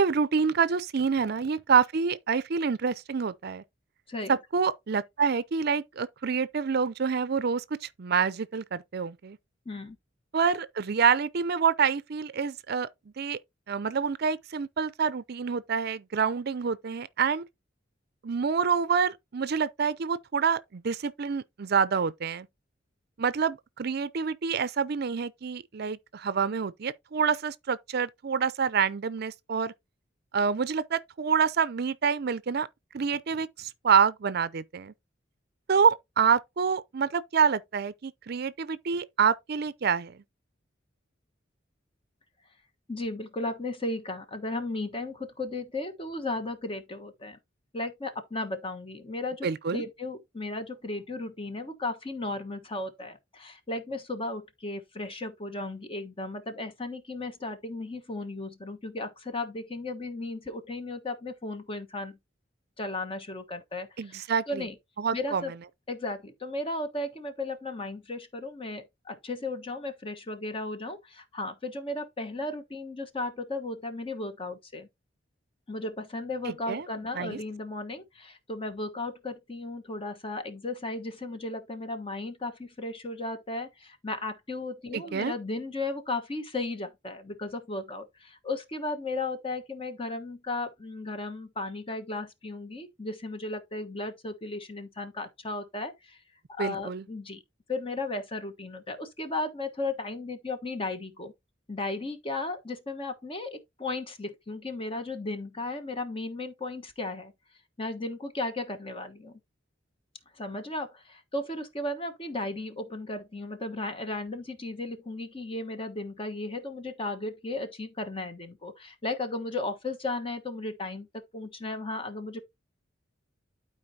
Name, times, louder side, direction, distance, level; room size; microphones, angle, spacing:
voice 1, 0.0-3.6 4.3-9.4 10.3-12.9 13.2-13.4 13.7-17.4 18.2-22.5 23.2-29.7 30.3-32.7 32.9-34.9 35.7-40.1 49.4-49.8 64.0-64.6 65.0-65.4 76.4-76.8 77.2-77.4 84.9-85.3 96.6-97.0, right 6 dB, 55° right, 0.5 m, -27 dB
voice 2, 9.6-10.0 42.9-47.4 47.7-62.2 62.8-64.7 65.1-65.5 65.9-74.9 75.7-96.2 96.5-97.4 97.7-101.3 101.7-107.3 107.8-109.3 110.3-121.1 121.3-122.4, left 2 dB, 30° left, 1.2 m, -35 dB
12.0 x 4.6 x 2.8 m
head